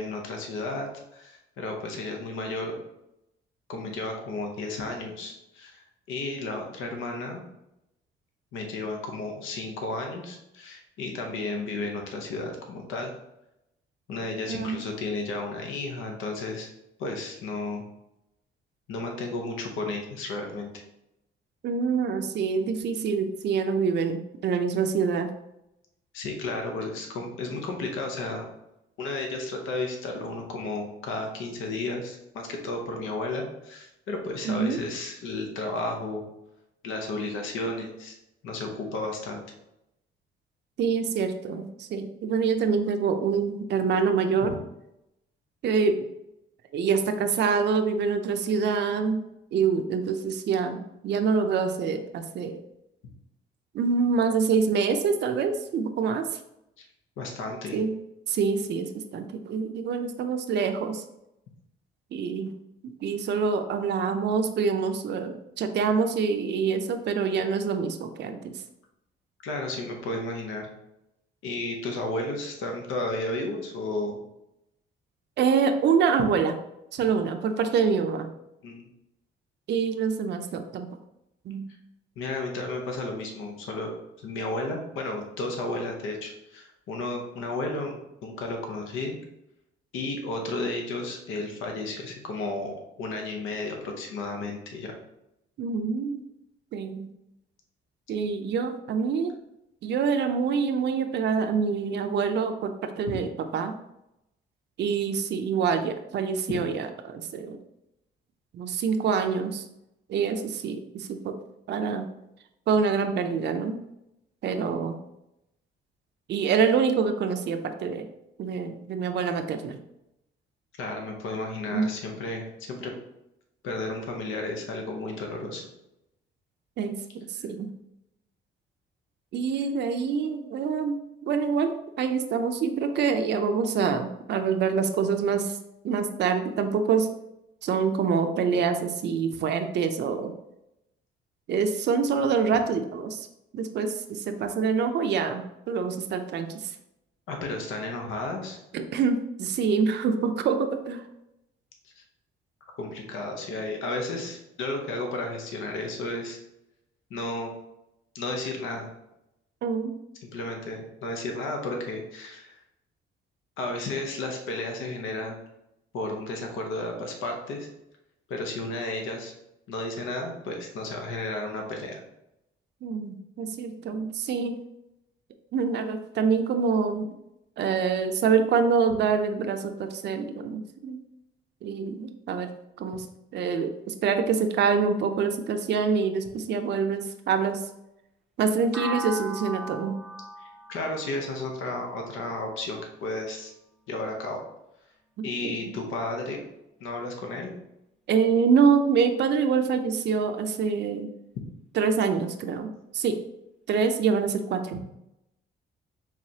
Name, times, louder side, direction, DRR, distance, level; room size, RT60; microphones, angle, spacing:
voice 1, 0.0-2.7 3.7-7.4 8.5-13.1 14.1-16.7 17.0-17.8 18.9-20.7 26.1-28.4 29.0-36.2 36.8-38.1 38.4-39.4 44.4-44.5 56.8-56.9 57.2-57.8 69.4-70.7 71.4-74.2 78.6-78.8 82.2-83.9 84.2-89.2 89.9-95.0 106.5-106.6 120.8-122.9 123.6-125.6 147.3-148.6 152.0-152.1 152.8-156.4 157.1-157.5 158.1-158.9 160.3-162.5 163.6-165.4 165.9-167.7 168.3-169.3 169.7-172.0 190.4-193.5 193.9-194.4 195.2-196.4 196.8-197.5, left 2 dB, 90° left, 2 dB, 0.9 m, -33 dB
voice 2, 14.5-14.8 21.6-25.3 34.4-34.8 40.8-44.5 45.6-46.0 46.7-49.2 49.5-52.6 53.7-56.3 57.7-58.0 58.3-61.0 62.1-62.5 63.0-68.6 75.4-76.5 76.9-78.3 79.7-80.9 81.5-81.7 95.6-96.2 96.7-97.1 98.1-99.3 99.8-103.7 104.8-107.6 108.5-109.6 110.1-111.3 111.7-112.1 112.7-113.8 114.4-115.0 116.3-118.1 118.4-119.8 121.7-121.9 126.8-127.0 127.3-127.7 129.3-131.0 131.2-131.7 132.0-135.6 135.8-137.1 137.6-140.3 141.5-143.3 143.5-146.7 148.7-151.0 159.6-160.0 172.8-174.6 175.5-177.1 177.6-181.0 181.6-182.5 182.8-183.1 183.3-187.6 188.4-190.0 195.2-195.5 198.1-201.1 201.7-203.1 203.7-204.8, right 5 dB, 60° right, 6 dB, 0.5 m, -26 dB
sound 1, 188.7-192.6, right 2 dB, ahead, 0.6 m, -38 dB
4.8 x 3.5 x 2.8 m, 0.85 s
cardioid pair, 90°, 20 cm